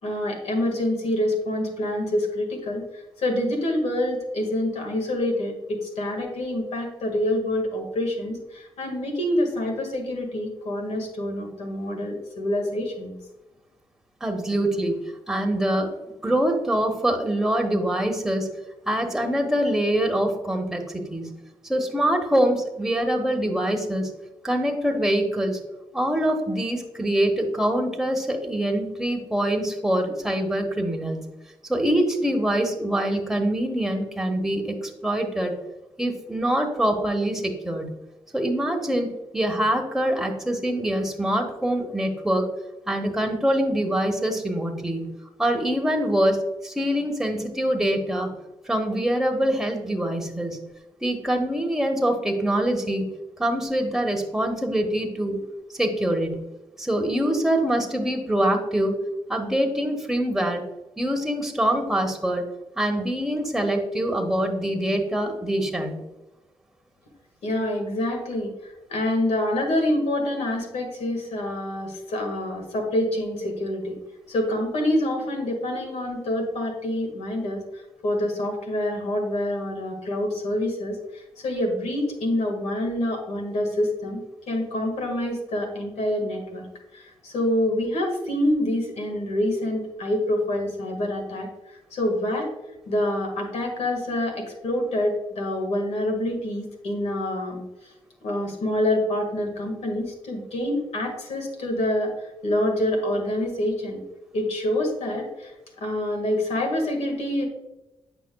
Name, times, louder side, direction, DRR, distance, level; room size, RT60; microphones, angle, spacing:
voice 1, 0.0-13.1 67.4-74.0 74.3-86.7 86.9-92.5 92.9-97.6 98.2-104.0 104.3-107.5, left 1 dB, 85° left, 2 dB, 1.7 m, -26 dB
voice 2, 14.2-15.0 15.3-15.9 16.2-18.5 18.9-21.3 21.6-24.1 24.4-25.6 25.9-31.3 31.7-35.5 36.0-37.9 38.3-42.5 42.9-45.1 45.4-48.3 48.7-50.6 51.0-53.0 53.4-55.4 55.7-56.5 56.8-59.0 59.3-60.6 61.0-62.4 62.8-66.0, right 1 dB, 5° right, 2 dB, 1.1 m, -24 dB
8.3 x 5.7 x 2.2 m, 1.0 s
cardioid pair, 95°, 11 cm